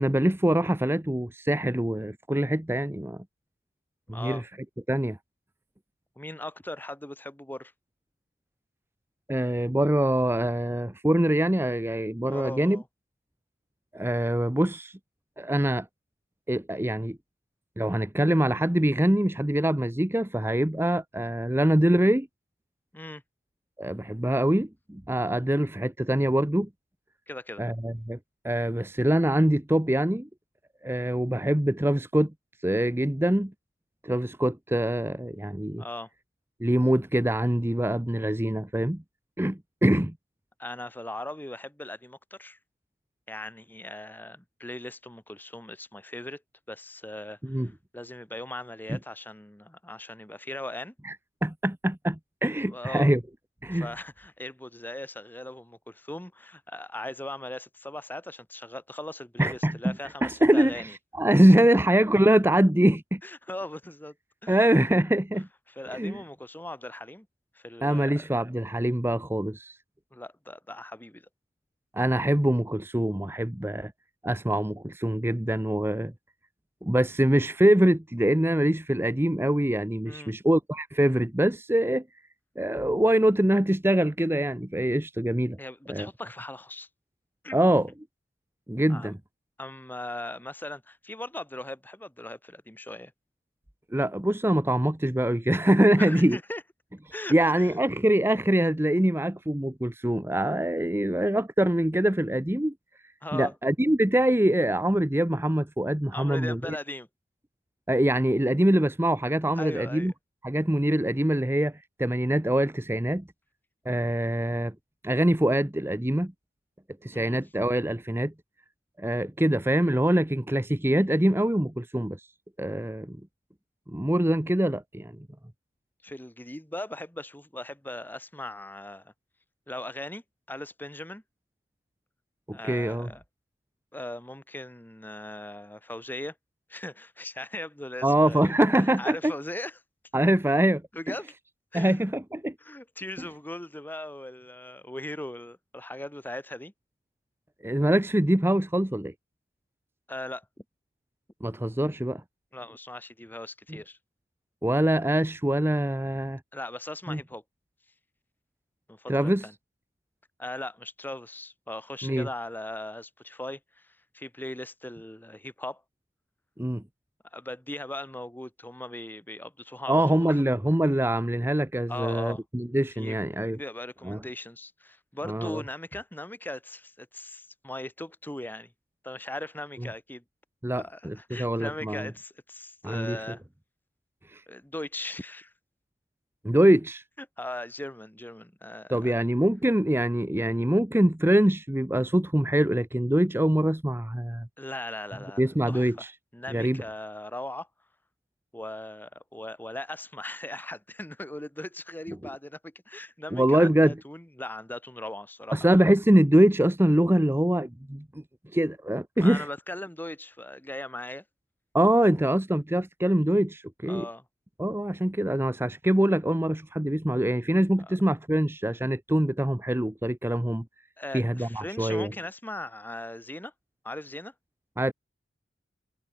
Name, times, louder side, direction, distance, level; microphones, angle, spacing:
voice 1, 0.0-3.2 4.1-4.4 4.9-5.2 9.3-12.8 13.9-15.0 15.4-15.9 16.5-17.2 17.8-22.3 23.8-26.7 27.6-28.2 28.4-30.3 30.8-32.3 32.6-33.5 34.0-35.8 36.6-39.0 39.4-40.1 47.4-47.7 48.9-49.0 51.0-51.1 51.4-53.2 53.6-53.9 59.4-63.2 64.5-65.5 65.9-66.2 67.8-69.8 71.9-73.9 74.2-76.1 76.8-82.0 82.6-85.6 85.9-86.1 87.5-87.9 88.7-89.1 93.9-96.4 97.3-102.7 103.3-106.8 107.9-110.1 110.4-111.7 112.0-113.3 113.8-114.7 115.0-116.3 117.0-118.3 119.0-122.3 122.6-123.2 123.9-125.1 132.5-133.1 138.0-139.3 140.1-140.8 141.7-142.5 147.6-149.1 151.4-152.2 154.6-156.4 157.1-157.2 159.1-159.5 162.0-162.3 166.6-166.8 169.9-173.6 174.0-174.2 175.2-175.6 180.6-182.1 182.8-183.2 184.3-184.4 186.4-187.0 188.9-194.5 195.4-196.1 196.5-196.8 203.3-203.9 205.5-208.2 208.5-209.5 211.7-214.1 214.6-220.6 221.1-222.1 224.8-224.9, right 1 dB, 10° right, 0.9 m, -24 dB
voice 2, 4.1-4.4 6.2-7.7 12.3-12.8 22.9-23.2 27.3-27.6 35.8-36.1 40.6-42.6 43.3-46.4 46.7-50.9 52.6-53.1 53.7-60.8 63.2-64.1 64.4-64.7 65.7-67.3 67.5-68.1 70.1-71.3 80.0-80.3 85.6-86.9 87.4-87.6 88.9-89.2 89.6-93.1 96.0-96.6 97.1-97.8 103.2-103.5 106.1-107.1 109.6-110.1 117.1-117.4 126.0-129.1 129.7-130.2 130.5-131.2 132.5-133.2 133.9-136.3 136.7-138.5 139.0-139.8 140.9-141.3 141.7-142.1 142.6-146.7 150.1-150.4 152.5-154.0 156.5-157.4 158.9-159.5 160.4-165.8 167.3-170.3 171.9-172.4 172.9-173.2 173.5-178.7 179.0-180.2 180.8-183.4 184.5-185.5 187.2-189.1 194.6-197.7 198.5-205.8 209.2-211.2 213.9-214.2 217.9-218.0 221.0-223.5 223.8-224.3, left 1 dB, 10° left, 1.4 m, -39 dB
head